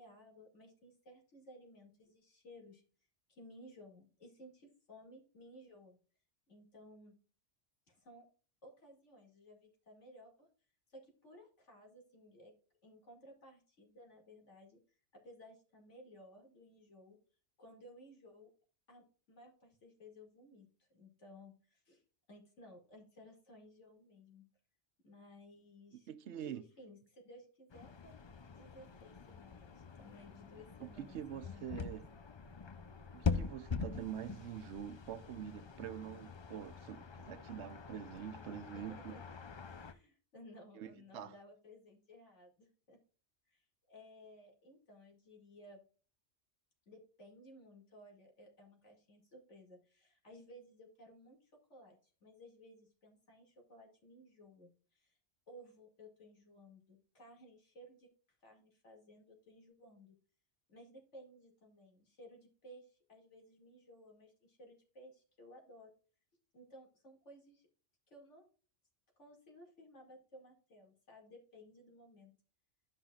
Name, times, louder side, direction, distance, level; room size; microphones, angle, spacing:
voice 1, 0.0-2.8 3.3-6.0 6.5-7.2 7.9-8.3 8.6-10.5 10.9-12.5 12.8-14.8 15.1-17.2 17.6-18.5 18.9-22.0 22.3-24.5 25.0-26.1 26.4-28.2 28.5-31.9 38.7-39.2 39.6-43.0 43.5-45.8 46.9-55.2 55.5-58.1 58.4-60.1 60.7-65.9 66.5-67.7 68.1-68.5 69.2-72.3, left 1 dB, 80° left, 2.7 m, -58 dB
voice 2, 26.1-26.7 30.8-32.0 33.1-39.2 40.8-41.3, right 9 dB, 75° right, 1.0 m, -45 dB
sound 1, 27.7-39.9, left 6 dB, 40° left, 0.4 m, -43 dB
12.0 x 5.6 x 2.4 m
omnidirectional pair, 1.2 m